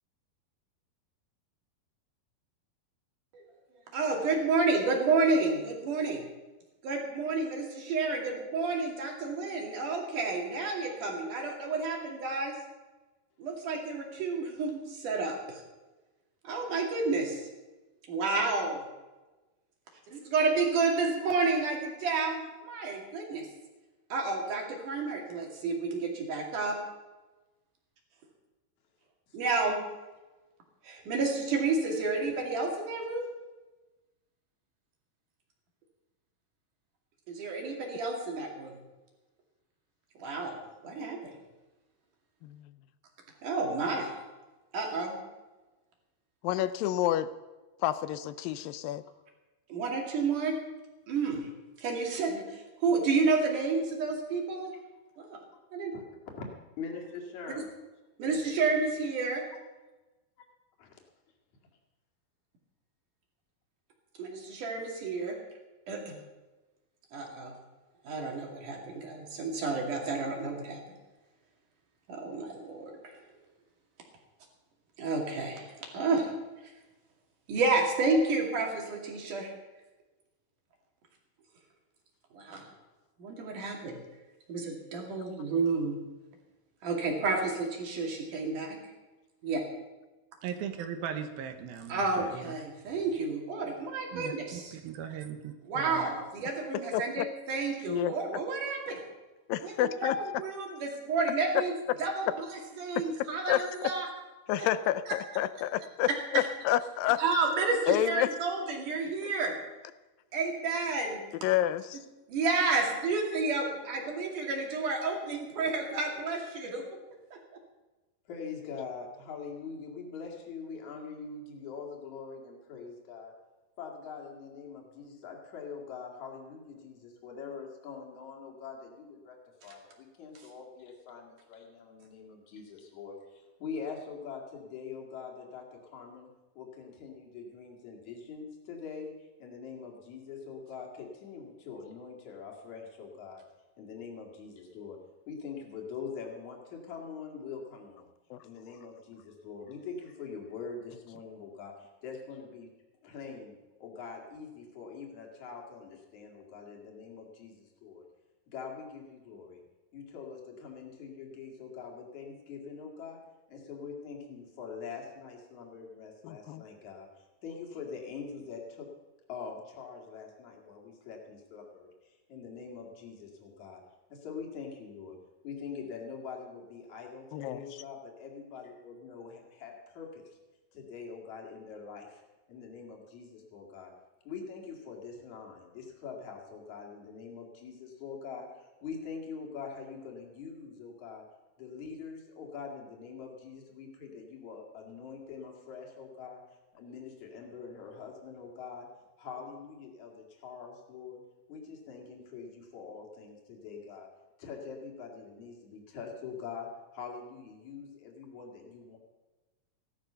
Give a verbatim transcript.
Oh, good morning, good morning, good morning. Good morning, Minister Sharon. Good morning, Doctor Lynn. Okay, now you're coming. I don't know what happened, guys. Looks like there were two rooms set up. Oh, my goodness. Wow. This is going to be good this morning, I can tell. My goodness. Uh-oh, Doctor Kramer. Let's see if we can get you back up. Now, Minister Teresa, is there anybody else in that room? Is there anybody else in that room? Wow, what happened? Oh, my. Uh-oh. One or two more, Prophetess Letitia said. One or two more? Mm. Can you send, who, do you know the names of those people? Oh, I didn't. Minister Sherman. Minister Sherman is here. Minister Sherman is here. Uh-oh. I don't know what happened, guys. I'm sorry about that. I don't know what happened. Oh, my Lord. Okay. Oh. Yes, thank you, Prophetess Letitia. Wow. I wonder what happened. It was a double room. Okay, Prophetess Letitia, she came back. Yeah. I think everybody's back now. Okay, thank you, Lord. My goodness. We can go ahead and wow, the other room has ended. Thank you, Lord. Well, what happened? We have a double room this morning. That means double blessings. Hallelujah. Oh, Minister Sharon Golden, you're here. Amen. Yes. Yes. Do the, uh, I believe you're going to do our opening prayer. God bless you. Praise God. Hallelujah. We bless you. We honor you. We give you all the glory and praise, God. Father God, in the name of Jesus, I pray, oh God, hallelujah, Jesus, whatever is going on, oh God, that you would rectify it. We cancel all the assignments right now in the name of Jesus, Lord. We ask, oh God, today, oh God, that Doctor Carmen will continue the dreams and visions today. In the name of Jesus, oh God, continue to anoint her afresh, oh God. In the name of Jesus, Lord. We thank you for those that want to come on, will come on. In the name of Jesus, Lord. We thank you for your word this morning, oh God. That's going to be plain, oh God, easy for even a child to understand, oh God, in the name of Jesus, Lord. God, we give you glory. You told us to come into your gates, oh God, with thanksgiving, oh God. And so we're thanking you for last night's slumber and rest last uh-huh. night, God. Thank you for the angels that took uh, charge last night while we slept and slumbered. In the name of Jesus, oh God. And so we thank you, Lord. We think that nobody will be idle today, yes. oh God, but everybody will know have had purpose today, oh God, in their life. In the name of Jesus, Lord God. We thank you for this line, this clubhouse, oh God, in the name of Jesus, Lord God. We thank you, oh God, how you're going to use, oh God, the leaders, oh God, in the name of Jesus. We pray that you will anoint them afresh, oh God. Minister Ember and her husband, oh God. Hallelujah, Elder Charles, Lord. We just thank and praise you for all things today, God. Touch everybody that needs to be touched, oh God. Hallelujah. Use everyone that you want.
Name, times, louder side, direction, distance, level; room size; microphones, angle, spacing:
voice 1, 3.9-6.2 6.8-12.6 13.4-15.6 16.4-17.5 18.1-18.8 20.1-23.5 24.1-26.8 29.3-29.8 30.8-33.3 37.3-38.8 40.2-40.6 40.8-41.2 43.4-44.1 44.7-45.2 49.7-50.6 51.1-51.5 51.8-54.7 55.2-55.4 55.7-55.9 57.6-57.7 58.2-59.4 64.2-65.4 65.9-66.2 67.1-67.5 68.0-70.8 72.1-73.2 75.0-76.3 76.6-76.7 77.5-79.5 82.3-82.7 83.2-84.0 84.5-86.0 86.8-88.8 89.4-89.6 91.9-94.7 95.7-99.0 99.6-101.7 102.0-104.1 104.6-104.7 105.1-105.2 106.3-106.4 107.2-109.6 110.3-111.3 112.3-117.0 117.3-117.4, right 3 dB, 60° right, 3.7 m, -30 dB
voice 2, 46.4-47.3 47.8-49.0 96.9-97.3 97.9-98.1 99.5-100.2 103.5-103.6 104.5-107.2 107.9-108.3 111.4-112.0 148.3-148.4 166.2-166.6 177.3-177.6, left 13 dB, 80° left, 2.3 m, -29 dB
voice 3, 55.9-56.5 56.8-57.7 58.2-58.6 60.8-61.0 118.3-123.3 123.8-129.4 129.6-136.3 136.5-143.4 143.8-145.0 145.3-148.1 148.4-152.7 153.0-158.1 158.5-159.6 159.9-163.2 163.5-168.9 169.3-173.8 174.1-175.2 175.4-180.4 180.7-182.2 182.5-183.9 184.2-191.2 191.6-196.4 196.7-198.9 199.2-201.2 201.5-204.1 204.4-206.7 206.9-209.0, left 5 dB, 55° left, 3.3 m, -44 dB
voice 4, 90.4-92.6 92.9-93.0 94.1-96.1, right 8 dB, 90° right, 3.0 m, -39 dB
16.0 x 12.0 x 5.7 m
omnidirectional pair, 4.2 m